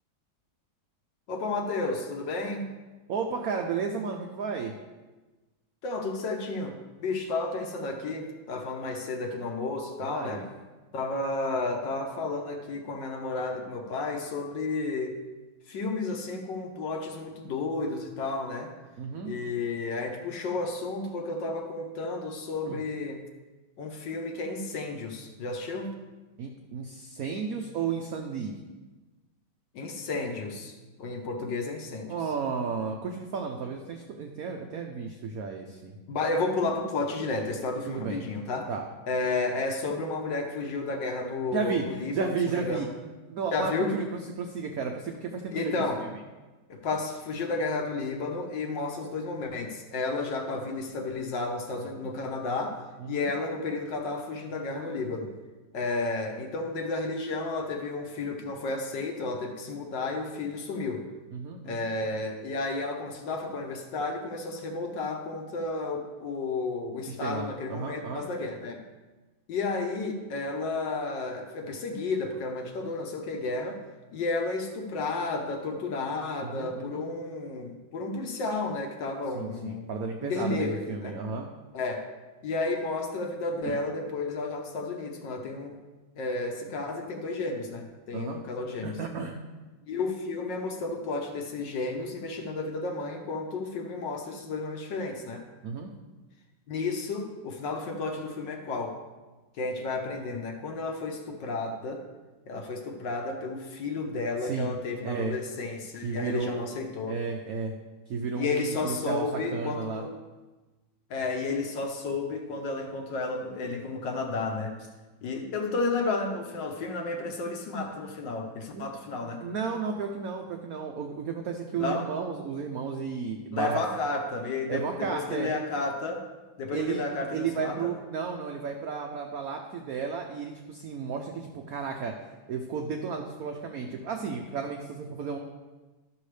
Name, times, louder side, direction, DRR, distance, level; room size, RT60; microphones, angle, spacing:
voice 1, 1.3-2.7 5.8-10.4 10.9-15.2 15.7-18.7 19.2-23.2 23.8-25.9 29.7-30.7 31.0-32.1 36.1-38.7 39.1-42.8 43.5-43.9 45.5-46.0 46.7-52.8 53.1-55.3 55.7-61.1 61.6-68.8 69.5-73.8 74.1-79.9 80.2-80.7 81.0-81.1 81.7-82.1 82.4-85.8 86.2-89.0 89.9-95.4 96.7-99.0 99.6-102.0 102.5-107.2 108.4-110.1 111.1-114.8 115.2-119.4 121.8-122.1 123.5-126.2 126.6-127.9, left 3 dB, 65° left, 2 dB, 1.5 m, -32 dB
voice 2, 3.1-4.7 10.0-10.4 19.0-19.3 22.6-22.8 26.4-28.6 32.0-35.9 37.9-38.3 38.7-38.9 41.5-41.8 42.1-42.9 43.3-46.1 53.0-53.3 61.3-61.9 67.0-67.4 67.7-68.3 76.4-77.1 79.3-81.5 83.6-83.8 88.1-88.4 88.8-89.4 95.6-95.9 104.4-104.8 105.0-105.3 106.0-106.6 107.1-107.7 108.1-109.2 109.5-110.0 118.7-118.9 119.4-123.8 124.7-125.5 126.7-127.0 127.3-132.1 132.5-135.4, right 5 dB, 70° right, 3 dB, 0.9 m, -33 dB
12.0 x 6.4 x 3.3 m, 1.2 s
omnidirectional pair, 2.2 m